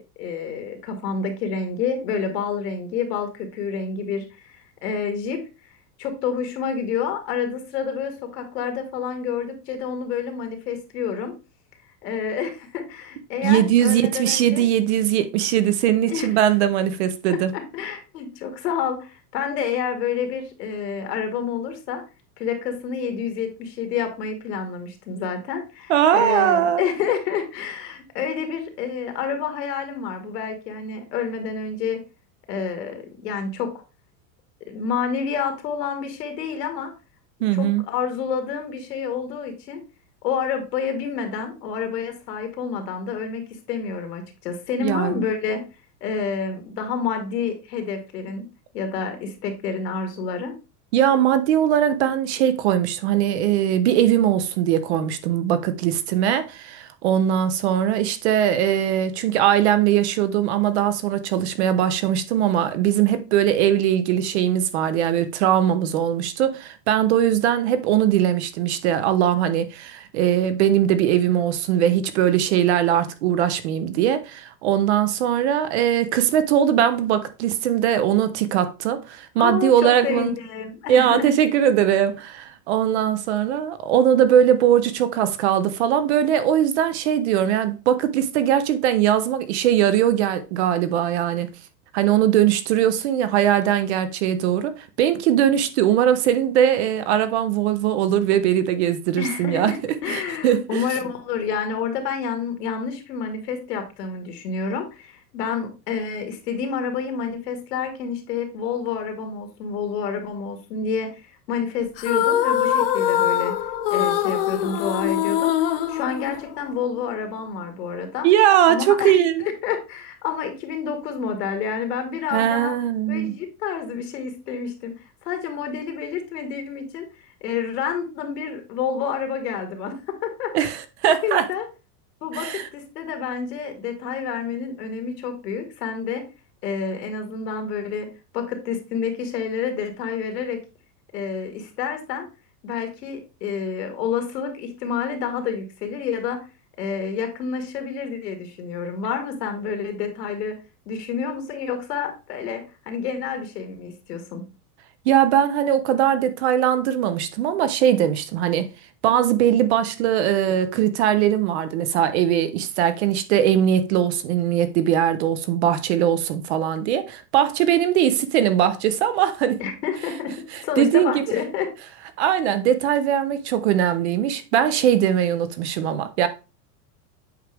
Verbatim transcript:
eee, kafamdaki rengi. Böyle bal rengi, bal köpüğü rengi bir eee, jip. Çok da hoşuma gidiyor. Arada sırada böyle sokaklarda falan gördükçe de onu böyle manifestliyorum. Eee, Eğer yedi yüz yetmiş yedi, ölmeden yedi yüz yetmiş yedi senin için ben de manifestledim. Çok sağ ol. Ben de eğer böyle bir e, arabam olursa plakasını yedi yüz yetmiş yedi yapmayı planlamıştım zaten. E, Aa! Öyle bir e, araba hayalim var. Bu belki hani ölmeden önce e, yani çok maneviyatı olan bir şey değil ama Hı hı. çok arzuladığım bir şey olduğu için o arabaya binmeden, o arabaya sahip olmadan da ölmek istemiyorum açıkçası. Senin var mı Yani böyle e, daha maddi hedeflerin ya da isteklerin, arzuların? ya maddi olarak ben şey koymuştum hani e, bir evim olsun diye koymuştum bucket listime. Ondan sonra işte e, çünkü ailemle yaşıyordum ama daha sonra çalışmaya başlamıştım ama bizim hep böyle evle ilgili şeyimiz vardı yani böyle travmamız olmuştu. Ben de o yüzden hep onu dilemiştim işte Allah'ım hani e, benim de bir evim olsun ve hiç böyle şeylerle artık uğraşmayayım diye. Ondan sonra e, kısmet oldu ben bu bucket listimde onu tik attım. Maddi Aa, çok olarak mı? sevindim. Ya teşekkür ederim. Ondan sonra ona da böyle borcu çok az kaldı falan. Böyle o yüzden şey diyorum yani bucket liste gerçekten yazmak işe yarıyor gel galiba yani. Hani onu dönüştürüyorsun ya hayalden gerçeğe doğru. Benimki dönüştü. Umarım senin de e, araban Volvo olur ve beni de gezdirirsin yani. Umarım olur. Yani orada ben yan- yanlış bir manifest yaptığımı düşünüyorum. Ben e, istediğim arabayı manifestlerken işte hep Volvo arabam olsun, Volvo arabam olsun diye manifestliyordum ve bu şekilde böyle e, şey yapıyordum, dua ediyordum. Şu an gerçekten Volvo arabam var bu arada. Ya Ama çok iyi. ama iki bin dokuz model, yani ben biraz daha Ha. böyle Jeep tarzı bir şey istemiştim. Sadece modeli belirtmediğim için e, random bir Volvo araba geldi bana. O yüzden bu bucket liste de bence detay vermenin önemi çok büyük. Sen de e, en azından böyle bucket listindeki şeylere detay vererek e, istersen belki e, olasılık ihtimali daha da yükselir ya da e, yakınlaşabilir diye düşünüyorum. Var mı, sen böyle detaylı düşünüyor musun, yoksa böyle hani genel bir şey mi istiyorsun? Ya ben hani o kadar detaylandırmamıştım ama şey demiştim hani bazı belli başlı e, kriterlerim vardı. Mesela evi isterken işte emniyetli olsun, emniyetli bir yerde olsun, bahçeli olsun falan diye. Bahçe benim değil, sitenin bahçesi ama hani Sonuçta dediğin gibi bahçe. aynen detay vermek çok önemliymiş. Ben şey demeyi unutmuşum ama ya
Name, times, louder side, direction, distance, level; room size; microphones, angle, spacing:
voice 1, 0.0-5.4 6.0-11.3 12.0-14.7 16.1-16.3 17.3-22.0 22.4-32.0 32.5-33.7 34.7-36.9 37.5-39.8 40.2-43.4 43.7-45.6 46.0-48.4 48.7-50.5 79.4-81.3 99.2-113.5 113.9-115.5 115.9-118.3 118.7-119.1 119.4-122.7 123.1-124.9 125.2-127.1 127.4-130.7 131.1-131.7 132.2-136.2 136.6-138.1 138.3-140.6 141.1-142.3 142.6-146.5 146.8-150.6 150.9-154.4 169.6-171.7, left 6 dB, 70° left, 2.1 m, -28 dB
voice 2, 13.4-17.5 25.9-26.8 37.4-37.8 44.8-45.2 50.9-80.4 80.9-91.5 91.9-99.7 100.1-100.9 118.2-119.4 122.3-123.3 130.5-131.4 132.3-132.7 155.1-158.7 159.0-169.6 170.8-171.2 172.2-176.3, right 10 dB, 45° right, 0.6 m, -20 dB
sound 1, 112.0-116.8, left 11 dB, 40° left, 0.4 m, -23 dB
8.1 x 4.7 x 3.3 m
supercardioid pair, 165°, 50 cm